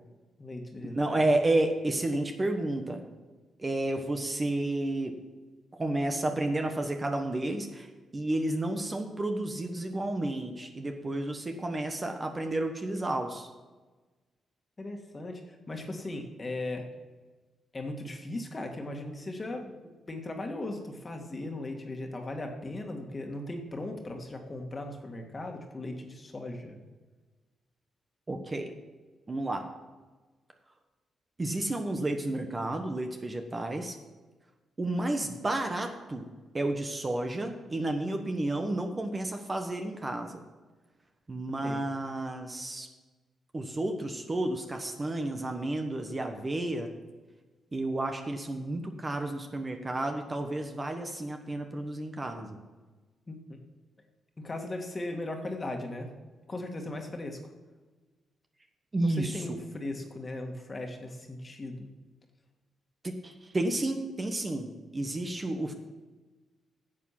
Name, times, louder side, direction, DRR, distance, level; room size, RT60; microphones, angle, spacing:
voice 1, 0.4-1.2 14.8-16.8 17.7-19.7 20.1-26.8 41.6-41.8 53.3-53.6 54.4-56.1 56.5-57.4 59.0-61.9, left 2 dB, 30° left, 3 dB, 1.8 m, -38 dB
voice 2, 0.9-3.0 3.6-5.2 5.7-13.5 28.3-28.7 29.3-29.7 31.4-33.9 34.8-36.3 36.5-40.4 41.3-42.9 43.5-46.9 47.7-52.6 58.9-59.4 63.0-65.7, right 2 dB, 25° right, 5 dB, 1.1 m, -31 dB
11.0 x 7.5 x 5.8 m, 1.3 s
cardioid pair, 85°, 0 cm